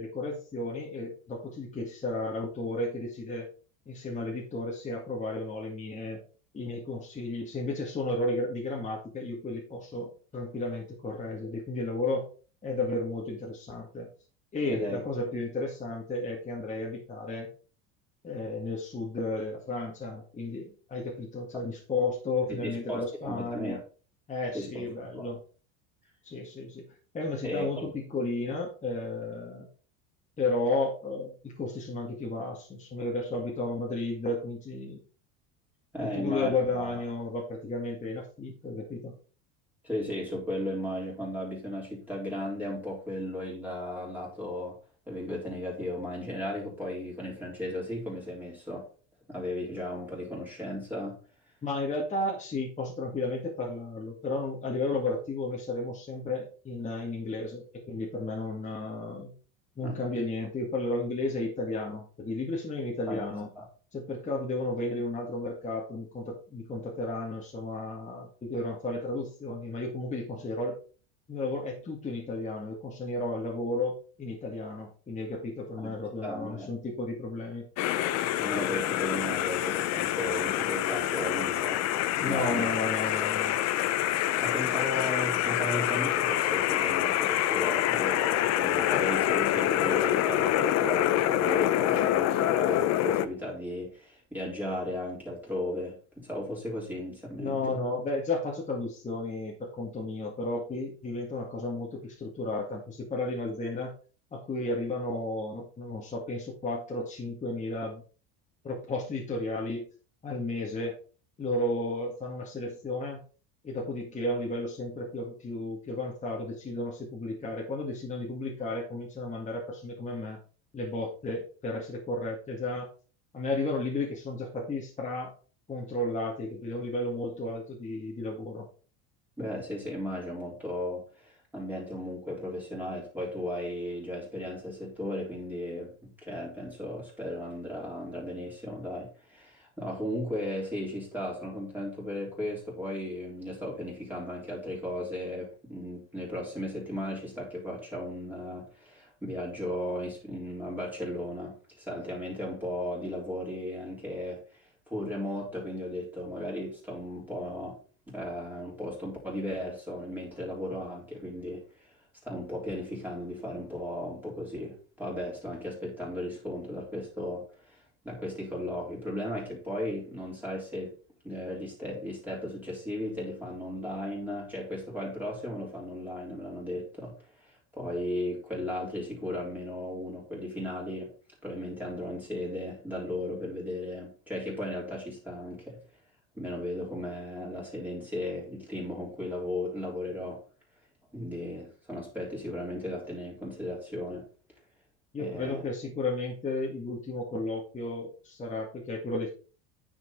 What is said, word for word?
le correzioni e dopodiché ci sarà l'autore che decide insieme all'editore se approvare o no le mie, i miei consigli. Se invece sono errori di grammatica, io quelli posso tranquillamente correggerli, quindi il lavoro è davvero molto interessante. E okay. La cosa più interessante è che andrei a abitare eh, nel sud della Francia, quindi hai capito, cioè, mi sposto finalmente dalla Spagna. Eh sì, sì, bello. Sì, sì, sì. È una città eh, molto piccolina, eh, però eh, i costi sono anche più bassi. Insomma, adesso abito a Madrid, quindi eh, il guadagno va praticamente in affitto, hai capito? Sì, sì, su quello immagino, quando abiti in una città grande è un po' quello il lato, tra virgolette, negativo, ma in generale poi con il francese sì, come sei messo? Avevi già un po' di conoscenza? Ma in realtà sì, posso tranquillamente parlarlo, però a livello lavorativo noi saremo sempre in, in inglese e quindi per me non, non ah. cambia niente. Io parlerò inglese e italiano, perché i libri sono in italiano. Ah, se per caso devono vendere in un altro mercato, mi, contat- mi contatteranno, insomma, che dovranno fare traduzioni, ma io comunque gli consiglierò, il mio lavoro è tutto in italiano, io consegnerò il lavoro in italiano, quindi hai capito, per me proprio non ho nessun tipo di problemi. No, no, no, no, no. Viaggiare anche altrove, pensavo fosse così inizialmente. No, no, beh, già faccio traduzioni per conto mio, però qui diventa una cosa molto più strutturata. Si parla di un'azienda a cui arrivano, non so, penso quattro cinque mila proposte editoriali al mese. Loro fanno una selezione e dopodiché a un livello sempre più, più, più avanzato decidono se pubblicare. Quando decidono di pubblicare cominciano a mandare a persone come me le botte per essere corrette. Già a me arrivano libri che sono già stati stra-controllati, che è un livello molto alto di, di lavoro. Beh, sì, sì, immagino molto ambiente comunque professionale, poi tu hai già esperienza nel settore, quindi cioè, penso, spero andrà, andrà benissimo, dai. No, comunque sì, ci sta, sono contento per questo, poi io stavo pianificando anche altre cose, mh, nelle prossime settimane ci sta che faccia un... Uh, viaggio in, in, a Barcellona, che sa, ultimamente è un po' di lavori anche full remote, quindi ho detto magari sto un po' eh, in un posto un po' diverso mentre lavoro anche, quindi stavo un po' pianificando di fare un po', un po' così. Vabbè, sto anche aspettando riscontro da, questo, da questi colloqui. Il problema è che poi non sai se eh, gli, step, gli step successivi te li fanno online, cioè questo qua il prossimo lo fanno online, me l'hanno detto. Poi quell'altro è sicuro almeno uno, quelli finali probabilmente andrò in sede da loro per vedere, cioè che poi in realtà ci sta anche, almeno vedo com'è la sede in sé, il team con cui lavoro, lavorerò, quindi sono aspetti sicuramente da tenere in considerazione. Io eh, credo che sicuramente l'ultimo colloquio sarà, che è quello di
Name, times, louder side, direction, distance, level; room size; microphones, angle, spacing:
voice 1, 0.0-3.5 3.9-6.2 6.5-12.3 12.6-14.1 14.5-17.5 18.2-23.8 24.3-25.4 26.2-26.8 27.1-29.7 30.4-35.0 36.0-39.2 51.6-59.3 59.8-63.5 63.9-70.8 71.3-77.7 82.2-83.6 97.4-103.9 104.3-108.0 108.6-109.9 110.2-111.0 111.4-113.2 113.6-120.4 120.7-122.9 123.3-125.3 125.7-128.7 195.1-199.3, left 2 dB, 20° left, 2.1 m, -33 dB
voice 2, 14.7-15.0 22.6-23.8 24.5-25.3 27.4-27.9 35.9-37.0 39.8-44.8 45.1-48.9 49.3-51.2 59.8-60.0 63.1-63.2 63.6-63.7 75.8-76.7 78.4-81.8 82.2-82.7 84.4-97.8 129.4-157.8 158.1-161.9 162.2-170.9 171.2-181.1 181.4-185.8 186.3-190.4 191.1-194.2 195.2-195.6, left 1 dB, 5° right, 3.6 m, -36 dB
sound 1, 77.8-93.3, left 13 dB, 50° left, 0.7 m, -26 dB
9.8 x 6.3 x 4.2 m
cardioid pair, 135°, 35 cm